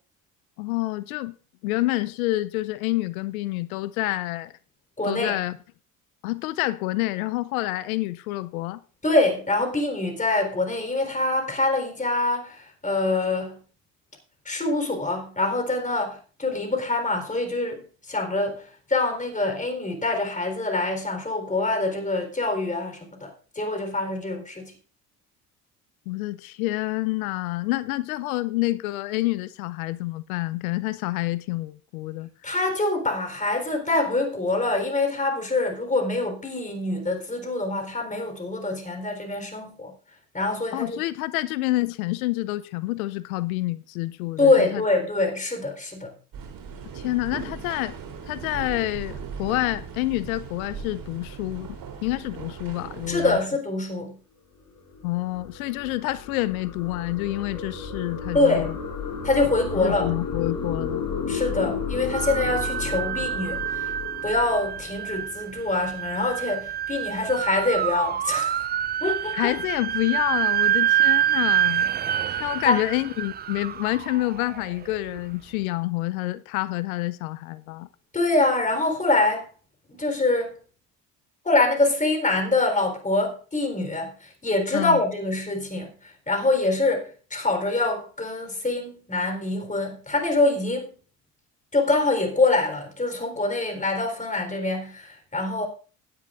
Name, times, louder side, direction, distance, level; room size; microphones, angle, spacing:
voice 1, 0.6-1.3 1.6-4.5 5.0-5.6 6.2-8.8 26.1-32.3 40.7-44.8 46.9-48.0 48.2-51.8 52.0-53.4 55.0-58.8 59.7-61.1 69.3-71.9 72.4-77.9 84.7-85.0, left 18 dB, 85° left, 0.6 m, -28 dB
voice 2, 5.0-5.4 9.0-13.6 14.5-23.3 23.6-24.7 32.4-39.9 40.3-41.0 44.4-46.1 53.1-54.2 58.3-58.7 59.2-60.1 61.3-63.9 64.2-68.7 69.0-69.5 72.3-72.8 78.1-79.5 79.9-80.6 81.4-90.9 91.7-95.7, left 2 dB, 20° left, 3.9 m, -25 dB
sound 1, 46.3-53.4, right 6 dB, 55° right, 3.5 m, -38 dB
sound 2, 54.7-65.3, left 6 dB, 50° left, 5.6 m, -32 dB
sound 3, 62.1-75.2, right 10 dB, 25° right, 0.4 m, -27 dB
17.0 x 10.5 x 2.5 m
hypercardioid pair, 65°, 41 cm